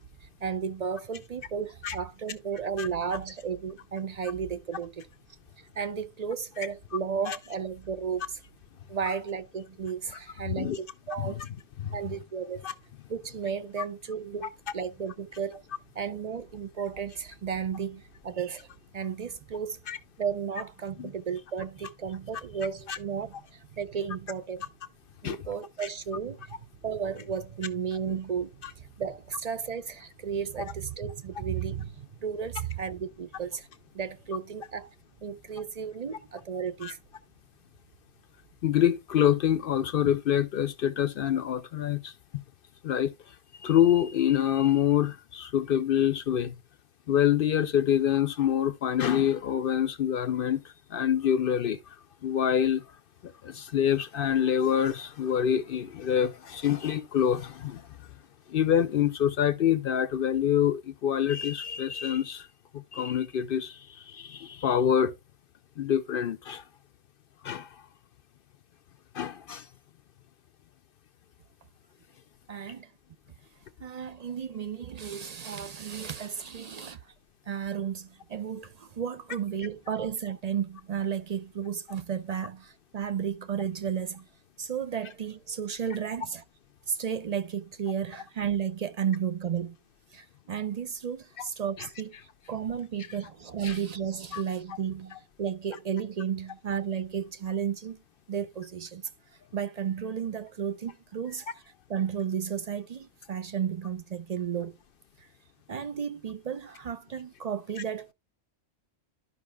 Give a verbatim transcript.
and the powerful people often wore a large, heavy, and highly decorated. And the clothes were long and like the ropes, wide like the sleeves, and like the stones and the jewels, which made them to look like a bigger and more important than the others. And these clothes were not comfortable, but the comfort was not like a important because the showing power was the main goal. The extra size creates a distance between the rurals and the peoples that clothing are increasingly authorities. Greek clothing also reflects a status and authority right through in a more suitable way. Wealthier citizens more finely woven garments and jewelry, while slaves and laborers were were simply clothes. Even in society that value equality, fashions communities power difference. And uh, in the many rules or create a strict uh, rules about what could wear or a certain uh, like a clothes of a fa- fabric or a jewelers so that the social ranks stay like a clear and like a unbreakable. And this rule stops the common people from the dressed like the like a elegant or like a challenging their positions. By controlling the clothing rules control the society, fashion becomes like a law, and the people often copy that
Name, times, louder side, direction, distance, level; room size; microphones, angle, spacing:
voice 1, 0.2-5.0 5.8-8.2 8.9-11.4 11.9-12.6 13.1-15.6 16.0-18.7 18.9-19.8 20.2-24.6 25.2-26.5 26.8-33.7 33.9-34.9 35.2-37.0 72.5-72.9 73.8-77.0 77.5-84.3 84.6-86.4 86.9-89.8 90.1-92.1 92.5-98.0 98.3-99.1 99.5-101.5 101.9-104.8 105.7-108.1, right 7 dB, 50° right, 0.5 m, -33 dB
voice 2, 11.2-11.5 11.8-12.0 12.6-12.7 19.9-20.0 21.0-21.1 22.9-23.0 25.2-25.4 25.8-25.9 28.6-28.7 36.8-36.9 38.6-42.4 42.8-46.5 47.1-52.0 52.2-52.8 53.2-57.9 58.5-62.5 62.7-65.2 65.8-66.6 67.4-67.8 69.1-69.7 91.4-91.5 91.8-91.9 93.6-93.8 94.3-94.4 94.7-94.8, left 9 dB, 60° left, 0.6 m, -26 dB
12.0 x 5.6 x 2.2 m
omnidirectional pair, 1.2 m